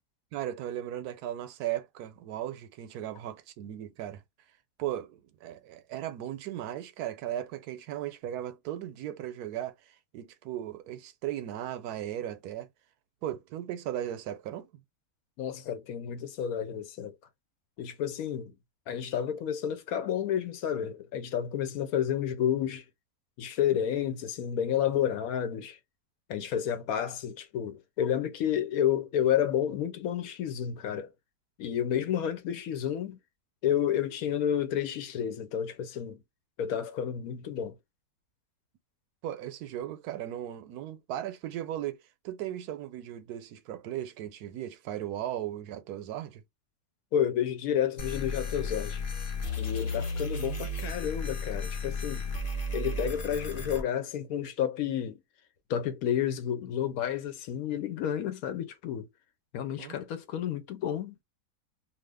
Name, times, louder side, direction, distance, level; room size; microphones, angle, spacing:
voice 1, 0.3-4.2 4.8-12.7 13.2-14.7 39.2-42.0 42.2-46.4 59.8-60.0, right 12 dB, 80° right, 1.1 m, -37 dB
voice 2, 15.4-17.2 17.8-18.5 18.9-22.8 23.4-25.8 26.3-31.1 31.6-33.2 33.6-36.2 36.6-37.8 47.1-49.0 49.6-52.3 52.7-55.2 55.7-59.1 59.5-61.2, left 9 dB, 70° left, 1.0 m, -30 dB
sound 1, 48.0-53.8, left 2 dB, 40° left, 0.9 m, -34 dB
2.6 x 2.4 x 3.4 m
omnidirectional pair, 1.6 m